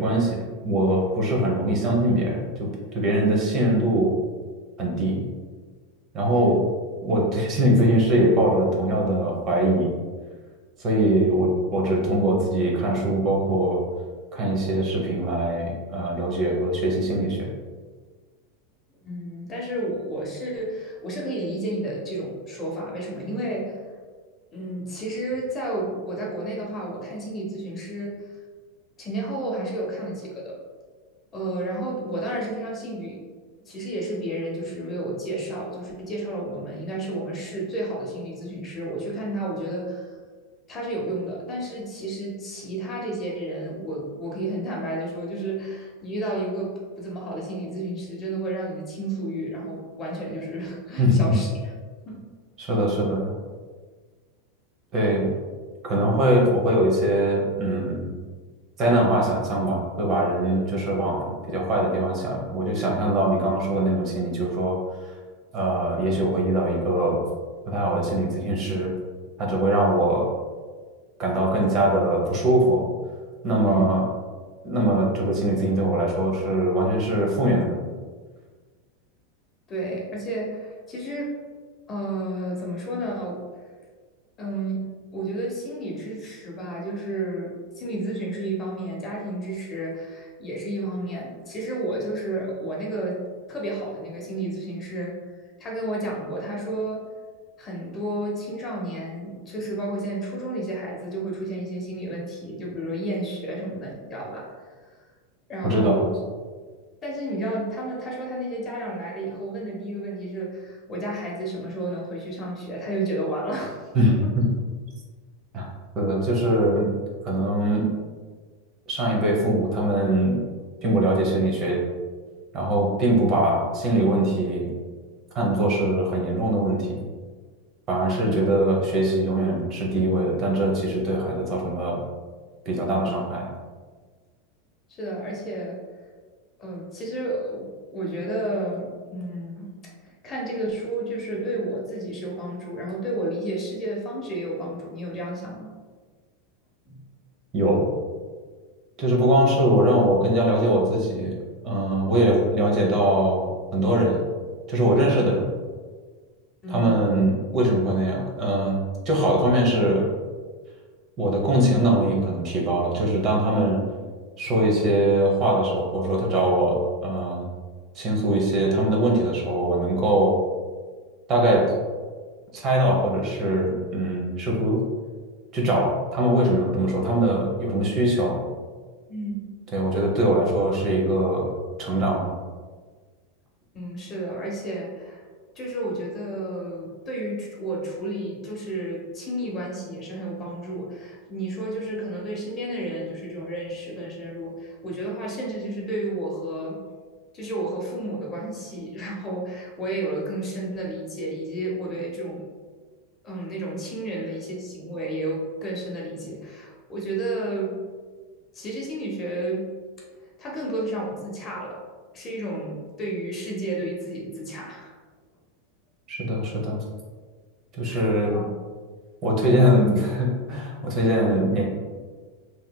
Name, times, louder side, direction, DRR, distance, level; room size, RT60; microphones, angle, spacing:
voice 1, 0.0-2.7 2.9-4.2 4.8-5.3 6.1-6.6 7.0-10.0 10.8-13.8 14.3-17.5 51.0-51.4 52.6-53.4 54.9-55.3 55.8-58.1 58.8-64.8 65.5-67.2 67.7-68.9 69.4-70.3 71.2-72.9 73.4-74.0 74.6-77.8 105.6-106.0 113.9-114.5 115.5-115.6 116.0-116.9 117.2-117.9 118.9-120.4 120.8-121.8 122.5-124.7 125.3-127.1 127.9-132.0 132.7-133.5 147.5-147.9 149.0-151.3 151.6-154.3 154.7-155.5 156.7-160.1 161.2-163.8 164.4-167.5 167.9-170.4 171.3-171.7 172.5-174.8 175.5-178.4 179.7-181.5 181.8-182.3 216.1-216.8 217.8-218.4 219.2-221.6, right 1 dB, 40° right, -2 dB, 0.7 m, -22 dB
voice 2, 19.0-23.8 24.5-28.2 29.0-30.6 31.3-33.2 33.7-40.1 40.7-51.7 52.1-52.2 73.6-74.0 79.7-81.3 81.9-83.4 84.4-93.2 93.5-95.2 95.6-97.1 97.6-104.5 104.9-105.0 105.5-106.1 107.0-113.8 128.2-128.4 133.0-133.2 135.0-135.8 136.6-139.7 140.2-145.7 146.9-147.0 152.5-152.6 156.6-157.1 179.1-179.5 183.7-185.2 185.6-196.8 197.3-202.4 203.2-207.8 208.5-209.7 210.4-211.8 212.1-214.9 217.8-218.5 219.5-219.6, right 1 dB, 30° left, -2 dB, 0.8 m, -31 dB
2.8 x 2.6 x 2.2 m, 1.5 s
hypercardioid pair, 100°, 0 cm